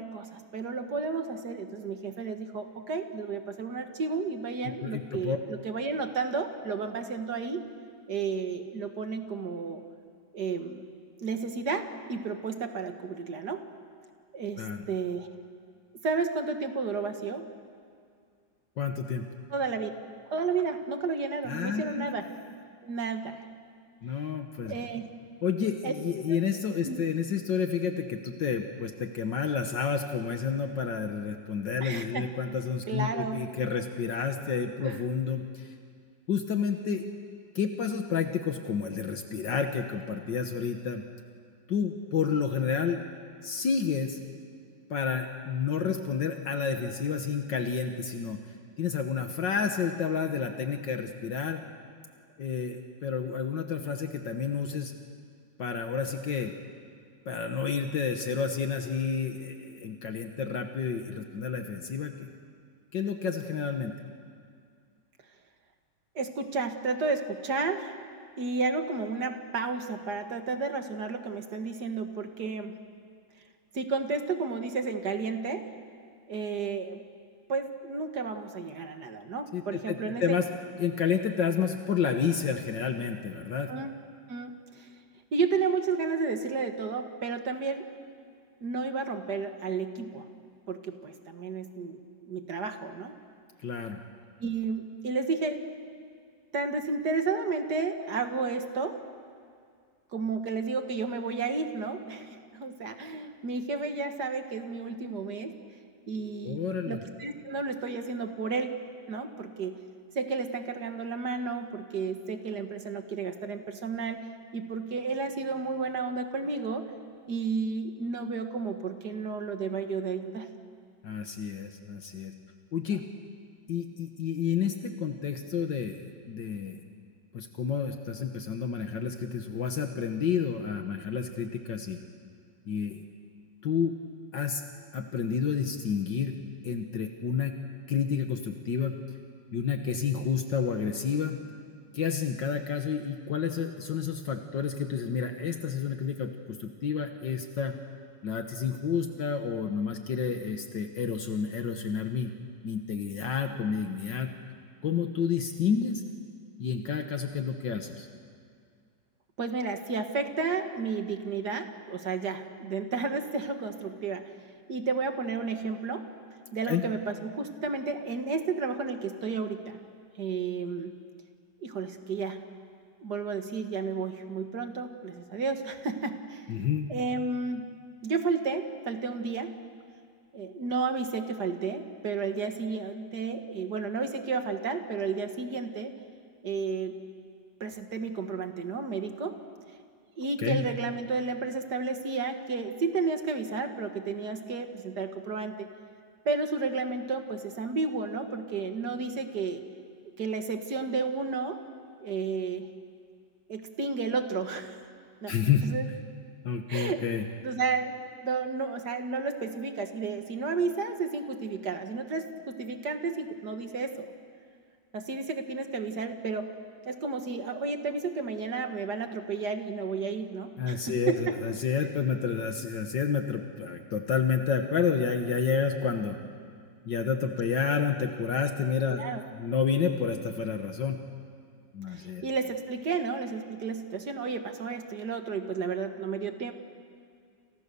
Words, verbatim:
cosas, pero lo podemos hacer. Entonces mi jefe les dijo: "Okey, les voy a pasar un archivo y vayan lo que lo que vayan notando, lo van vaciando ahí, eh, lo ponen como, em, necesidad y propuesta para cubrirla", ¿no? Claro. Este, ¿sabes cuánto tiempo duró vacío? ¿Cuánto tiempo? Toda la vida, toda la vida, nunca lo llenaron, no hicieron Ah. nada, nada. No, pues. Eh, Oye, y y y en eso, este, en esa historia, fíjate que tú te, pues, te quemabas las habas, como dicen, ¿no? Para responderles y decirle cuántas son sus Claro. y que respiraste ahí profundo. Justamente, ¿qué pasos prácticos como el de respirar que compartías ahorita, tú, por lo general, sigues para no responder a la defensiva así en caliente, sino tienes alguna frase? Ahorita hablabas de la técnica de respirar, eh, pero alguna otra frase que también uses para ahora sí que, para no irte de cero a cien así, eh, en caliente rápido y responder a la defensiva, ¿qué qué es lo que haces generalmente? Escuchar, trato de escuchar y hago como una pausa para tratar de razonar lo que me están diciendo, porque si contesto, como dices, en caliente, eh, pues nunca vamos a llegar a nada, Sí, ¿no? Por te te ejemplo, en te ese vas en caliente te vas más por la víscera generalmente, ¿verdad? Ujú. Y yo tenía muchas ganas de decirle de todo, pero también no iba a romper al equipo, porque, pues, también es mi mi trabajo, ¿no? Claro. Y y les dije: "Tan desinteresadamente hago esto, como que les digo que yo me voy a ir", ¿no? O sea, mi jefe ya sabe que es mi último mes y lo Órale. que estoy haciendo lo estoy haciendo por él, ¿no? Porque sé que le están cargando la mano, porque sé que la empresa no quiere gastar en personal y porque él ha sido muy buena onda conmigo y no veo como por qué no lo deba yo de ayudar. Así es, así es. Oye, y y y y en este contexto de de, pues, cómo estás empezando a manejar las críticas, o has aprendido a manejar las críticas y y tú has aprendido a distinguir entre una crítica constructiva y una que es injusta o agresiva, ¿qué haces en cada caso y y cuáles son son esos factores que tú dices: "Mira, esta sí es una crítica constructiva, esta, la verdad, sí es injusta o nomás quiere, este, eroson erosionar mi mi integridad o mi dignidad"? ¿Cómo tú distingues y en cada caso qué es lo que haces? Pues mira, si afecta mi dignidad, o sea, ya, de entrada es cero constructiva. Y te voy a poner un ejemplo de algo que me pasó justamente en este trabajo en el que estoy ahorita. Em, híjoles, que ya, vuelvo a decir, ya me voy muy pronto, gracias a Dios. Ujú. Em, yo falté, falté un día, eh, no avisé que falté, pero al día siguiente, eh, bueno, no avisé que iba a faltar, pero al día siguiente, eh, presenté mi comprobante, ¿no?, médico, y que el Okey. reglamento de la empresa establecía que sí tenías que avisar, pero que tenías que presentar el comprobante. Pero su reglamento, pues, es ambiguo, ¿no? Porque no dice que que la excepción de uno, eh, extingue el otro, ¿no? Entonces, Okey, okey. o sea, no no, o sea, no lo especifica así de: "Si no avisas, es injustificada, si no traes justificante, sí", no dice eso. Así dice que tienes que avisar, pero es como si: "Ah, oye, te aviso que mañana me van a atropellar y no voy a ir", ¿no? Así es, así es, pues, me atre así así es, me atro totalmente de acuerdo, ya ya llegas cuando ya te atropellaron, te curaste, Claro. mira, no vine por esta fue la razón. Así Y es. les expliqué, ¿no? Les expliqué la situación: "Oye, pasó esto y el otro", y pues la verdad no me dio tiempo.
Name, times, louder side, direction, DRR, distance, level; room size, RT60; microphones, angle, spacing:
voice 1, 0.0-7.6 8.1-9.8 10.3-10.8 11.2-13.6 14.3-15.3 16.0-17.5 19.5-19.9 20.3-22.2 22.8-23.4 24.6-25.1 25.8-25.9 26.3-26.4 26.8-27.0 31.8-32.3 32.9-33.4 34.8-35.0 66.2-68.0 68.4-72.7 73.7-75.7 76.3-77.0 77.5-80.2 83.7-83.9 84.3-84.9 85.3-87.9 88.6-90.3 90.7-93.2 94.4-95.6 96.5-99.0 100.1-105.5 106.1-108.7 109.1-109.8 110.2-114.2 114.5-116.8 117.3-120.5 122.9-123.1 159.4-164.3 164.7-166.1 166.5-169.8 170.2-170.9 171.6-172.4 173.0-176.4 176.9-177.7 178.0-179.5 180.3-185.9 186.4-186.9 187.6-189.4 190.2-195.7 196.3-199.6 200.2-201.6 202.0-202.7 203.5-204.8 205.2-205.4 205.6-205.9 206.7-207.0 207.4-207.9 208.2-214.1 214.9-216.5 216.9-221.3 228.9-229.2 231.9-236.5, right 4 dB, 60° right, 6 dB, 2.3 m, -32 dB
voice 2, 4.8-5.4 14.6-14.8 18.8-19.2 21.5-22.4 24.0-24.8 25.4-35.7 36.3-37.0 37.6-41.0 41.7-43.0 43.4-44.2 44.9-48.4 48.8-51.6 52.4-54.9 55.6-56.5 57.3-62.3 62.9-63.9 79.5-80.5 80.8-83.7 93.6-94.0 106.4-107.0 121.0-122.3 122.7-123.0 123.7-126.8 127.3-132.0 132.7-133.0 133.6-133.9 134.3-134.6 134.9-136.4 136.6-137.6 137.9-138.9 139.5-141.4 141.9-147.7 148.2-152.3 152.6-154.3 154.8-156.0 156.6-158.1 166.7-166.8 176.5-176.9 190.4-190.6 205.3-205.7 206.4-207.2 220.6-226.2 226.8-229.0 229.3-231.0 231.7-232.2, left 6 dB, 70° left, 5 dB, 1.9 m, -30 dB
29.5 x 28.0 x 6.9 m, 2.2 s
omnidirectional pair, 2.1 m